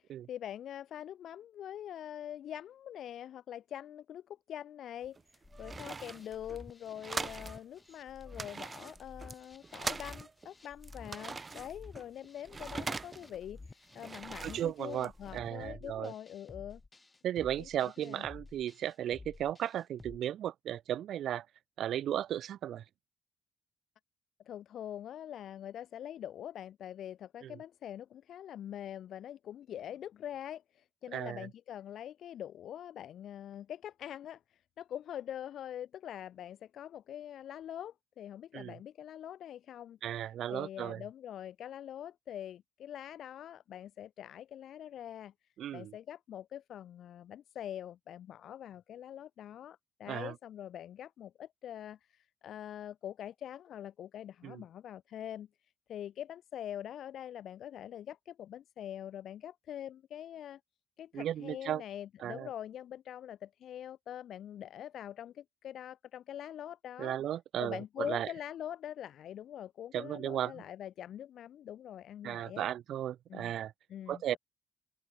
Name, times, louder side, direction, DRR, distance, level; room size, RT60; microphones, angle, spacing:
voice 1, 0.3-16.8 17.6-18.2 24.5-40.0 40.5-45.3 45.7-55.5 55.9-60.6 61.0-67.2 67.6-72.7 73.3-73.5 73.9-74.4, left 10 dB, 70° left, 7.7 m, -44 dB
navette de métier à tisser, 5.0-7.6 7.9-8.0 8.2-10.5 10.8-13.4 13.8-15.4, right 4 dB, 30° right, 7.1 m, -42 dB
sound 1, 5.4-20.2, left 3 dB, 25° left, 6.9 m, -52 dB
voice 2, 14.4-16.1 17.2-21.5 21.8-22.8 27.4-27.6 31.1-31.5 38.5-38.8 40.0-41.0 45.6-45.9 50.1-50.3 54.4-54.6 61.1-61.8 62.2-62.5 67.0-68.3 69.9-70.6 72.2-73.7 74.1-74.4, right 11 dB, 75° right, 1.3 m, -35 dB
open air
cardioid pair, 90°, 0 cm